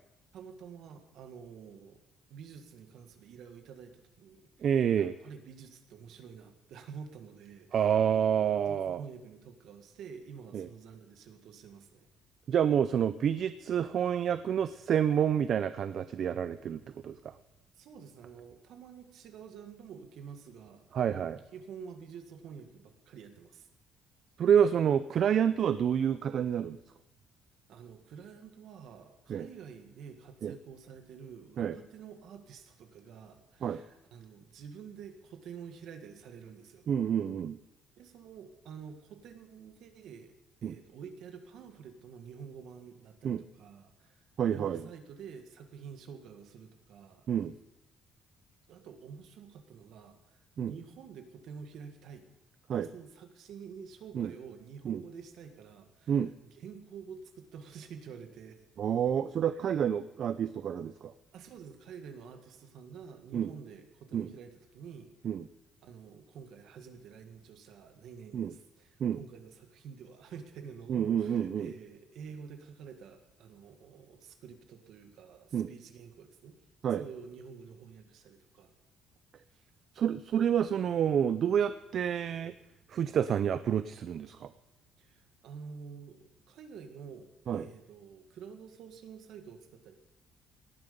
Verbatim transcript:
たまたまあの美術に関する依頼をいただいたときに、やっええ、ぱり美術って面白いなって思ったので、あ同時翻あ、訳に特化をして、今はそのええ。ジャンルで仕事をしてますね。じゃあもうその美術翻訳の専門みたいな形でやられてるってことですか？そうですね、あの、たまに違うジャンルも受けますが、はいはい。基本は美術翻訳ばっかりやってます。それはそのクライアントはどういう方になるんですか？あの、クライアントは海え外で活え、躍をされてるええ、若手のアーティストとかが、はい。あの、自分で個展を開いたりされるんですよ。うんうんうん。で、その、あの、個展で、うん。えーと置いてあるパンフレットの日本語版だったりとうん。か、はいはい。ウェブサイトで作品紹介をするとか、うん。あと面白かったのが、うん。日本で個展を開きたい。で、はい。その作品紹介うん。を日うん。本語でしたいから、うん。原稿を作ってほしいって言われて、ああ、それは海外のアーティストからですか？あ、そうです。海外のアーティストさんが日うん。本で個うん。展を開いたときに、うん。あの、今回初めて来日をした何々うん。です。うん。今回の作品ではみたいなのを、うんうんうんうん。えー英語で書かれたあのスクリプトというか、うん。スピーチ原稿ですね。はい。それを日本語に翻訳したりとか。それ、それはその、どうやって藤田さんにアプローチするんですか？あの海外の、はい。えーと、クラウドソーシングサイトを使ったり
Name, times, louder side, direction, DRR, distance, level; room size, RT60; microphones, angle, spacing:
voice 1, 0.3-2.0 2.3-12.1 17.7-21.2 21.5-23.7 27.7-36.9 38.0-40.3 40.6-47.2 48.7-52.3 52.7-58.6 61.3-65.1 65.8-76.6 76.9-78.7 79.5-79.7 85.0-90.0, right 6 dB, 60° right, 6 dB, 1.7 m, -49 dB
voice 2, 4.6-5.1 7.7-9.0 10.5-10.7 12.5-17.3 20.9-21.4 24.4-26.8 29.3-29.5 30.4-30.6 31.6-31.8 33.6-33.8 36.9-37.6 40.6-40.7 43.2-43.4 44.4-44.8 47.3-47.5 50.6-50.7 52.7-52.9 54.1-54.3 54.9-55.0 56.1-56.3 58.8-61.1 63.3-63.5 64.1-64.3 65.2-65.5 68.3-68.5 69.0-69.2 70.9-71.7 75.5-75.7 76.8-77.0 79.9-82.5 82.9-84.5 87.5-87.7, right 8 dB, 45° right, 13 dB, 0.4 m, -28 dB
18.5 x 11.0 x 5.2 m, 0.95 s
cardioid pair, 165°, 0 cm